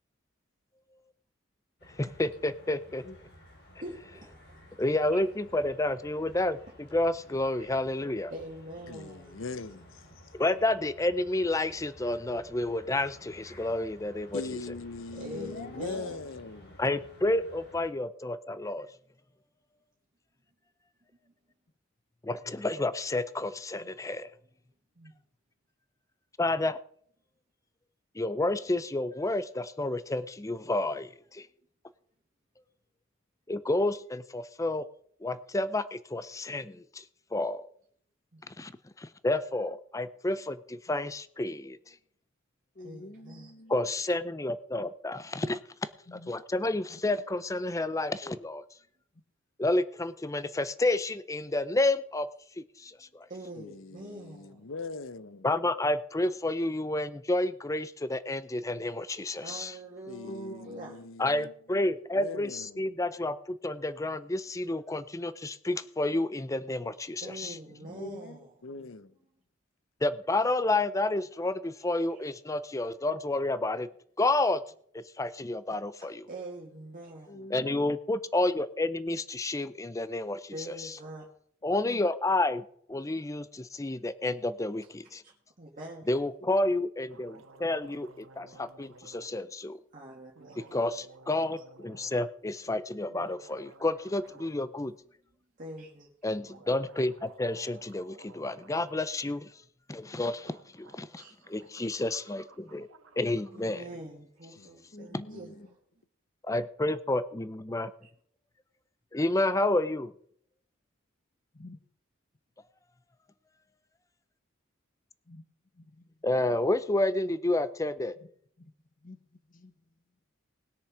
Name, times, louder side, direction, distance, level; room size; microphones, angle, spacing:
sound 1, 1.8-17.9, equal, 60° left, 4.5 m, -54 dB
voice 1, 2.0-3.0 4.8-8.3 10.3-14.4 16.8-18.9 22.2-24.3 26.4-26.8 28.2-31.5 33.5-34.8 35.2-37.0 37.3-37.7 38.5-38.7 39.0-41.8 43.7-45.6 46.3-48.6 49.6-52.3 52.6-53.3 55.4-59.7 61.2-67.6 70.0-73.9 74.2-74.6 74.9-76.3 77.5-80.9 81.6-85.2 86.1-89.8 90.6-94.9 96.2-99.5 99.9-102.9 103.2-103.8 106.5-107.9 109.1-110.1 116.2-118.1, left 2 dB, 15° left, 0.5 m, -30 dB
voice 2, 8.3-9.3 15.1-16.2 21.2-21.3 25.0-25.1 38.3-38.4 42.8-43.5 53.3-54.6 59.4-60.9 67.2-68.4 72.1-72.3 76.0-77.5 80.5-81.3 85.2-86.1 89.9-90.8 95.6-96.1 101.2-101.4 103.5-105.5 109.1-109.2, right 1 dB, 40° right, 2.0 m, -44 dB
voice 3, 8.9-10.1 14.3-16.8 53.5-55.4 60.0-61.5 62.2-62.9 67.9-68.1 68.6-69.1 82.0-82.1 104.6-104.8 105.3-105.6, left 3 dB, 75° left, 0.8 m, -41 dB
voice 4, 15.3-16.1 23.8-23.9 42.7-43.8 46.1-46.3 46.9-47.0 49.1-49.2 60.2-61.1 67.4-68.5 77.2-77.9 81.8-82.1 86.4-86.5 104.9-105.7 111.5-111.8 115.3-115.4 115.7-116.2 118.2-118.3 118.6-118.7 119.0-119.9, left 1 dB, 40° left, 0.9 m, -46 dB
sound 2, 87.1-89.3 90.4-92.2 93.0-94.6 94.9-95.0 96.4-99.1 100.0-100.1 100.3-103.6, right 3 dB, 85° right, 1.6 m, -55 dB
20.0 x 6.7 x 4.9 m
head